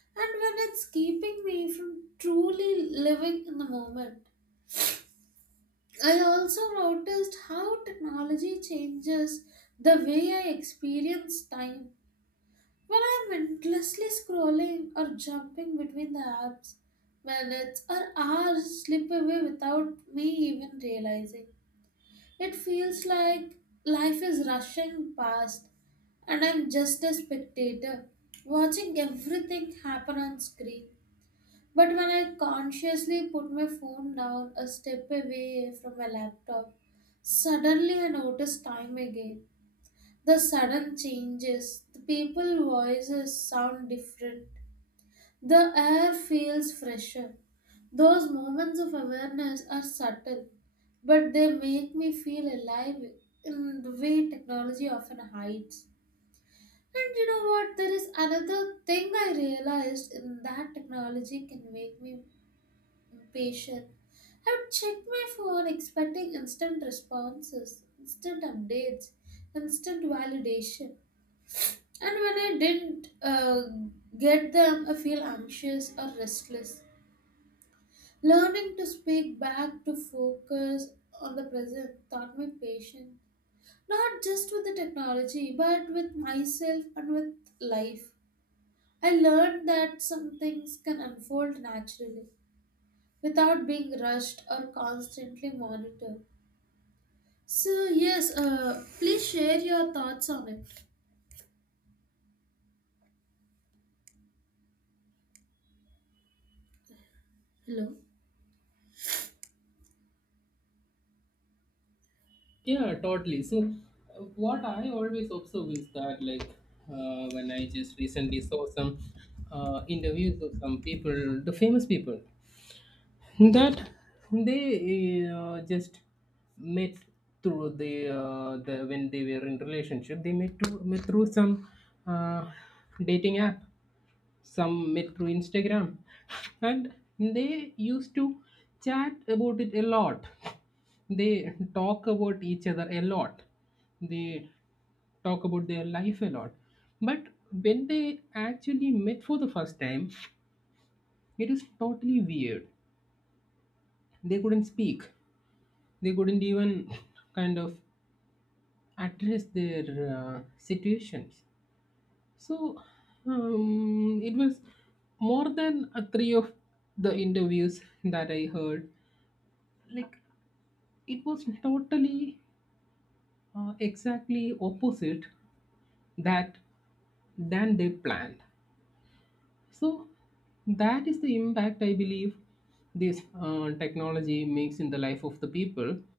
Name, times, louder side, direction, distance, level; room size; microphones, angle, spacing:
voice 1, 0.2-4.2 4.7-5.0 5.9-9.4 9.8-11.9 12.9-16.7 17.2-21.4 22.4-23.5 23.8-25.6 26.3-28.1 28.4-30.9 31.7-36.7 37.2-39.4 40.2-44.5 45.4-47.3 47.9-50.5 51.0-53.1 53.4-55.8 56.9-62.2 63.1-63.9 64.4-69.1 69.5-70.9 71.5-76.8 78.2-83.1 83.9-87.3 87.6-88.0 89.0-92.3 93.2-96.2 97.5-100.6 107.7-108.0 109.0-109.3, right 2 dB, 50° right, 1.6 m, -29 dB
voice 2, 112.7-113.8 114.1-116.5 116.9-118.9 119.5-122.2 122.6-122.8 123.3-123.9 124.3-125.9 126.6-126.9 127.4-131.7 132.1-132.7 133.0-133.6 134.5-138.4 138.8-140.5 141.1-143.3 144.0-144.4 145.2-146.5 147.0-147.2 147.5-150.3 151.4-152.6 154.2-155.1 156.0-157.0 157.3-157.7 159.0-160.4 160.7-161.3 162.5-162.7 163.3-164.6 165.2-166.5 167.0-168.8 169.9-170.1 171.1-172.3 173.5-175.2 176.2-176.5 177.4-178.4 179.8-180.0 180.7-182.3 182.9-186.0, equal, ahead, 0.7 m, -29 dB
7.0 x 6.1 x 5.3 m
head